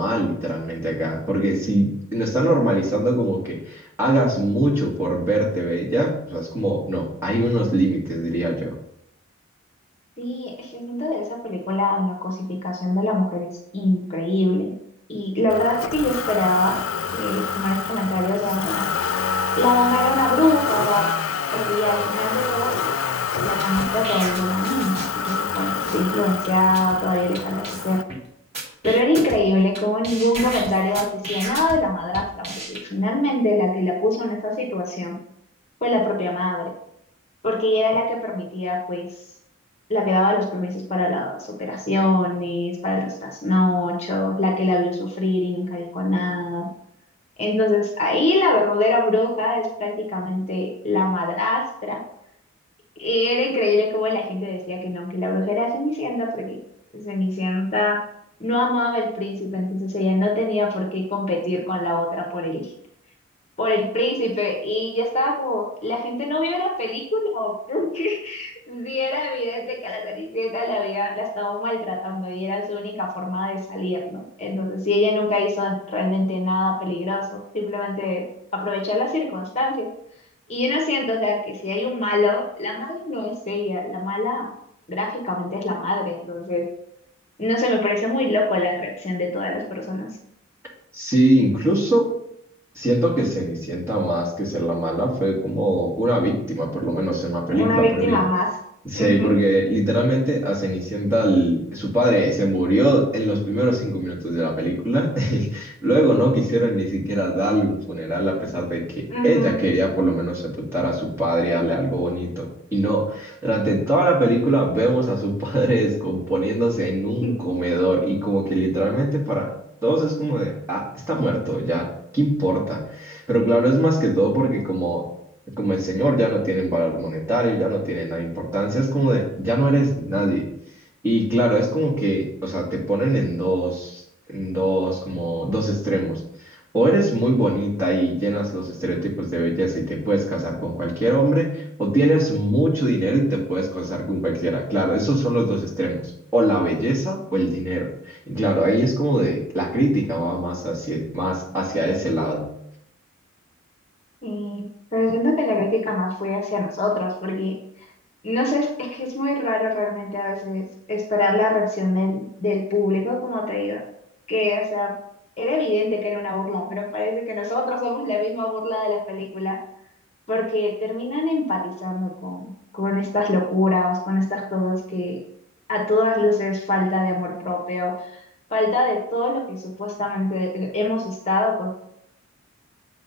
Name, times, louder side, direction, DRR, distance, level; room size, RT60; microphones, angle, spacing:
voice 1, 0.0-8.7 90.9-92.2 92.8-98.2 98.9-119.5 119.8-125.0 125.6-130.5 131.0-134.0 134.3-152.5, right 1 dB, 15° right, -3 dB, 1.8 m, -22 dB
voice 2, 10.2-14.7 15.1-16.8 17.1-18.9 19.6-21.1 21.5-22.9 23.4-28.0 28.8-35.2 35.8-36.7 37.4-39.1 39.9-46.7 47.4-52.0 53.0-56.6 56.9-58.0 58.4-62.7 63.6-78.2 78.5-79.9 80.5-84.5 84.9-86.7 87.4-90.1 97.5-98.5 98.9-99.4 109.1-109.6 117.2-117.4 154.2-154.7 154.9-157.5 158.2-163.8 164.3-164.9 165.4-169.6 170.3-175.2 175.7-178.2 178.5-181.7, left 2 dB, 30° left, 0 dB, 1.0 m, -23 dB
Motor vehicle (road), 15.5-28.0, left 6 dB, 85° left, 0.4 m, -26 dB
sound 1, 23.4-25.6 25.8-26.0 26.4-26.5 26.7-27.0 27.3-27.4 27.6-28.2 28.5-29.8 30.0-31.8 32.1-32.8, right 2 dB, 30° right, 1.6 m, -32 dB
7.9 x 3.7 x 5.4 m, 0.73 s
head